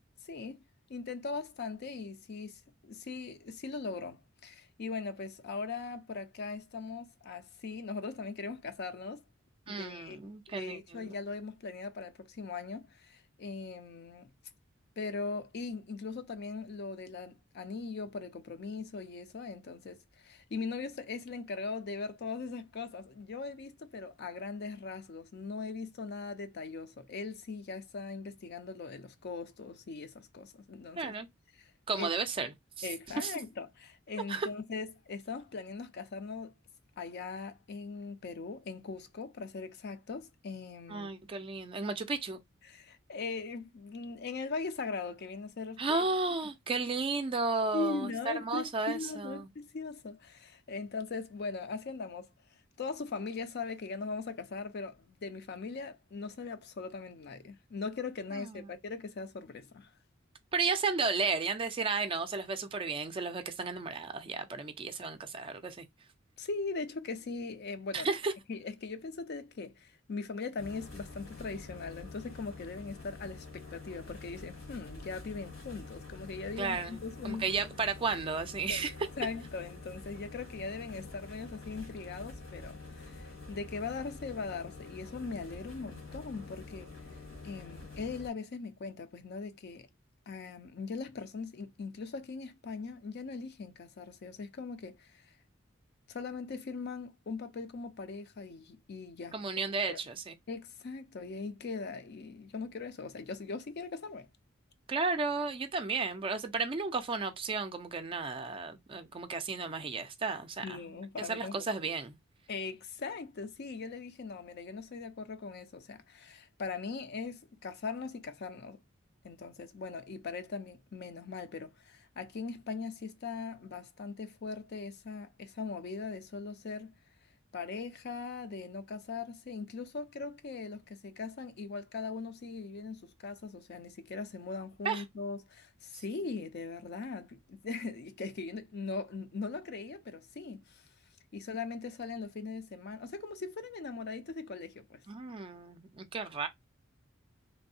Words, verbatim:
Sí, intentó bastante y sí, s- sí, sí lo logró. Y bueno, pues ahora por acá estamos así. Nosotros también queremos casarnos. De, Mm, qué de hecho, ya lindo. lo hemos planeado para el próximo año. Em, pero y incluso también lo del an- anillo por el compromiso y eso. Entonces, y mi novio es, es el encargado de ver todas esas cosas. Yo he visto, pero a grandes rasgos. No he visto nada detalloso. Él sí ya está investigando lo de los costos y esas cosas. Entonces, Claro, como es debe ser. exacto. Entonces, estamos planeando casarnos allá en Perú, en Cusco, para ser exactos. Em, Ay, qué lindo. En Machu Picchu. eh, en el Valle Sagrado, que viene a ser ¡Ah! ¡Qué lindo! lindo, Está es hermoso precioso, es eso. precioso. Entonces, bueno, así andamos. Toda su familia sabe que ya nos vamos a casar, pero de mi familia no sabe absolutamente nadie. No quiero que nadie sepa, Mm. quiero que sea sorpresa. Pero ya se han de oler, ya han de decir, ay, no, se les ve súper bien, se les ve que están enamorados, ya, para mí que ya se van a casar, algo así. Sí, de hecho que sí. Eh, bueno, es que, es que yo pienso de que mi familia también es bastante tradicional, entonces como que deben estar a la expectativa, porque dicen, "Hmm, ya viven juntos, como que ya viven Claro, juntos como que un... ya, ¿para cuándo? Así. Exacto, entonces yo creo que ya deben estar medios así intrigados, pero de que va a darse, va a darse. Y eso me alegra un montón, porque em, él a veces me cuenta, pues, ¿no? De que am, ya las personas, in- incluso aquí en España, ya no eligen casarse, o sea, es como que solamente firman un papel como pareja y, y ya. Como unión de hechos, sí. Exacto, y ahí queda. Y yo no quiero eso. O sea, yo, sí- yo sí quiero casarme. Claro, yo también, pero, o sea, para mí nunca fue una opción, como que nada, eh, como que así nomás y ya está, o sea, hay No, que para hacer mí las cosas tampoco. bien. Exacto, sí. Yo le dije, no, mira, yo no estoy de acuerdo con eso. O sea, para mí es casarnos y casarnos. Entonces, bueno, y para él también, menos mal, pero aquí en España sí está bastante fuerte esa, esa movida de solo ser pareja, de no casarse. Incluso creo que los que se casan, igual cada uno sigue viviendo en sus casas, o sea, ni siquiera se mudan juntos. Sí, de verdad. Y que, es que yo no, no, no lo creía, pero sí. Y solamente salen los fines de semana. O sea, como si fueran enamoraditos de colegio, pues. Mm, qué raro.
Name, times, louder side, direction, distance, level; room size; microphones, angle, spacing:
voice 1, 0.2-0.6 0.9-9.2 9.7-14.3 15.0-31.1 31.6-31.7 31.9-32.1 32.8-36.5 37.0-41.1 42.6-46.0 47.7-52.3 52.8-59.9 66.4-68.1 68.5-77.5 78.7-78.9 79.2-86.9 87.4-89.9 90.3-95.2 96.1-99.4 99.8-100.0 100.5-104.3 110.6-111.6 112.5-118.8 119.2-126.9 127.5-140.8 141.3-145.0, left 4 dB, 55° left, 0.5 m, -40 dB
voice 2, 9.7-11.1 31.0-31.3 31.9-32.5 32.8-32.9 33.2-33.3 34.3-34.5 40.9-42.4 45.8-49.5 58.3-58.6 60.5-65.9 67.9-68.3 76.6-78.9 99.3-100.3 104.9-110.8 111.2-112.2 134.8-135.0 145.1-146.5, right 4 dB, 25° right, 0.4 m, -33 dB
sound 1, 70.6-88.3, left 3 dB, 80° left, 1.6 m, -47 dB
3.2 x 2.7 x 2.6 m
head